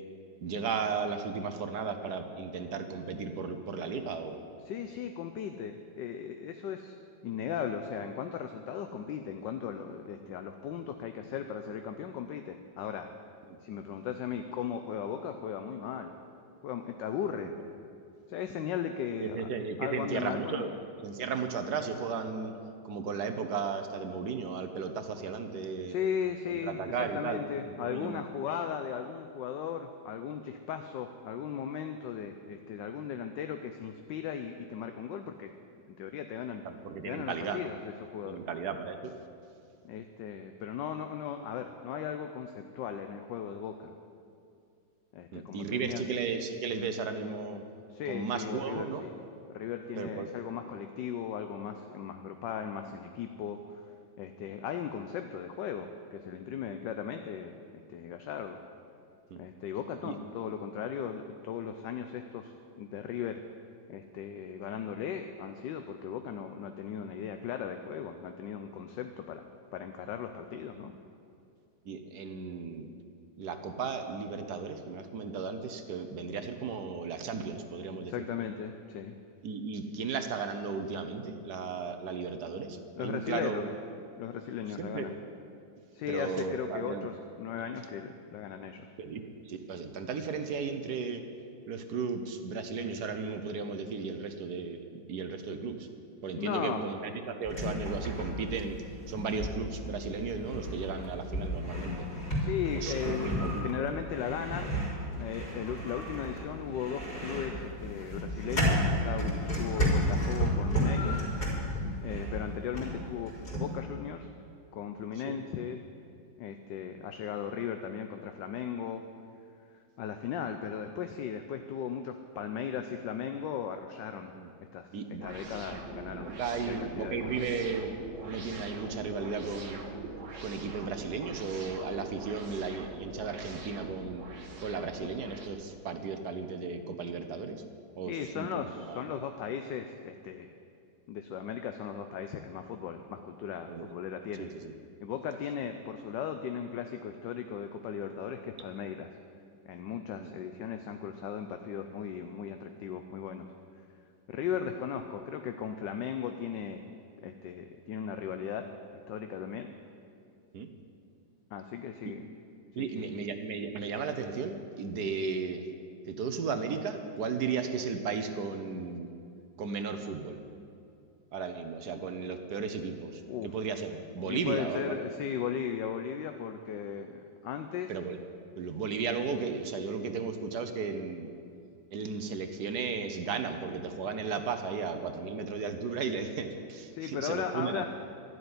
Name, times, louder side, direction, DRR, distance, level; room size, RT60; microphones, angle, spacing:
voice 1, 0.4-4.4 19.2-20.7 21.0-22.5 22.8-25.9 26.5-27.4 27.8-28.2 36.6-37.7 38.3-39.1 45.3-47.6 48.1-49.0 50.0-50.3 59.3-59.4 60.0-60.1 71.8-72.9 73.4-78.1 79.4-83.7 84.8-85.1 86.1-87.1 89.0-91.2 91.7-94.8 95.1-95.9 96.2-98.8 99.1-102.0 102.7-103.9 112.1-112.2 115.3-115.4 124.4-124.5 124.9-125.2 125.7-125.8 126.1-128.0 128.2-129.9 130.4-134.3 134.6-137.6 138.0-139.3 143.7-143.9 144.4-144.7 145.3-145.4 150.2-150.3 160.5-160.7 162.7-165.6 166.1-169.1 169.6-170.4 171.3-174.9 177.9-178.2 178.6-181.3 181.9-187.9, right 5 dB, 60° right, 8 dB, 1.3 m, -35 dB
voice 2, 4.6-6.9 7.2-13.1 13.6-16.1 16.6-17.5 18.3-19.5 19.8-20.7 25.9-35.5 36.0-36.6 37.0-38.4 39.8-44.0 45.1-46.0 47.9-49.2 49.5-53.8 54.2-57.6 57.9-58.6 59.4-62.5 62.8-63.4 63.9-71.0 78.0-79.1 83.0-83.6 84.2-85.1 85.9-88.9 96.4-96.9 102.4-104.7 105.2-111.2 112.0-114.3 114.7-115.8 116.4-119.0 120.0-124.3 124.7-124.9 125.2-127.2 138.1-140.5 141.1-144.5 145.0-149.1 149.7-153.5 154.3-156.8 157.2-158.7 159.1-159.7 161.5-162.3 162.7-163.1 173.3-173.5 174.3-177.9 186.9-187.9, left 8 dB, 75° left, 7 dB, 1.3 m, -37 dB
sound 1, 97.4-113.7, equal, 55° left, 4.2 m, -33 dB
sound 2, 125.2-135.5, right 3 dB, 45° right, 1.4 m, -43 dB
12.5 x 7.8 x 9.6 m, 2.5 s
omnidirectional pair, 2.1 m